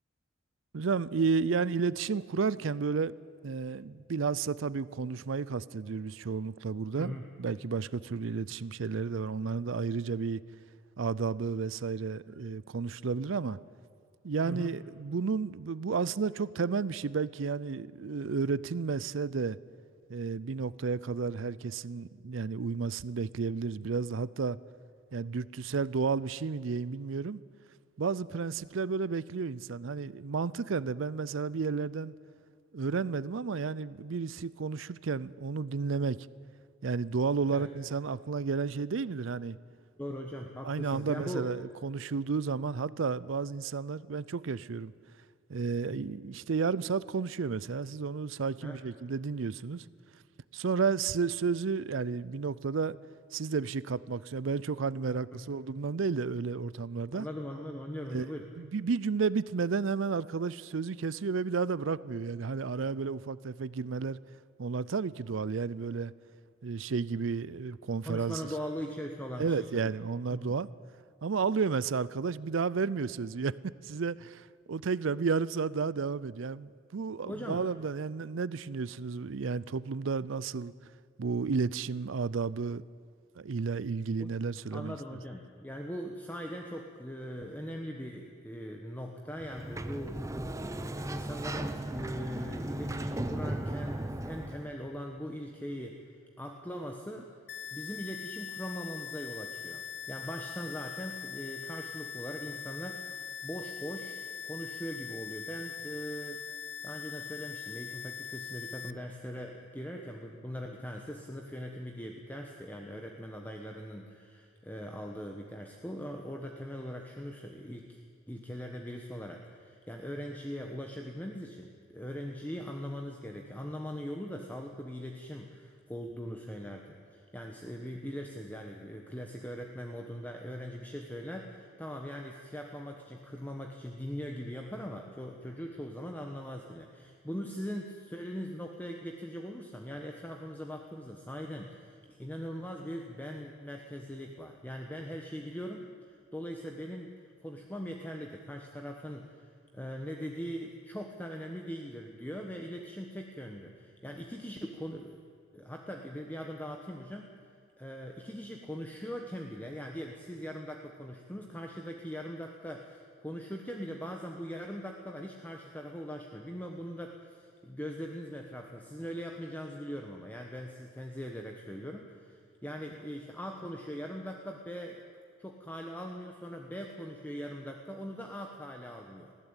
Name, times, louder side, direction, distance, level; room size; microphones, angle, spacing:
voice 1, 0.7-3.1 3.4-10.4 11.0-13.6 14.2-19.6 20.1-24.6 25.1-27.4 28.0-32.1 32.7-36.2 36.8-39.6 40.6-44.9 45.5-49.8 50.5-53.0 53.3-57.3 58.1-58.3 58.6-64.2 64.6-66.1 66.6-68.4 69.4-70.7 71.2-73.5 73.8-80.7 81.2-82.8 83.4-84.9, right 5 dB, 75° right, 0.5 m, -32 dB
voice 2, 7.0-7.3 14.4-14.7 37.5-37.7 40.0-41.5 48.6-48.8 55.3-55.4 57.1-58.5 68.0-69.9 70.3-70.5 77.2-77.6 84.2-84.3 84.7-90.3 90.8-96.1 96.4-97.3 97.7-106.4 106.8-118.0 118.3-147.1 147.4-155.2 155.5-157.3 157.8-175.0 175.4-179.3, equal, 10° left, 1.2 m, -41 dB
Sliding door, 89.4-94.7, right 1 dB, 15° right, 0.8 m, -36 dB
sound 1, 97.5-108.9, left 7 dB, 55° left, 0.6 m, -42 dB
20.5 x 15.0 x 8.9 m
head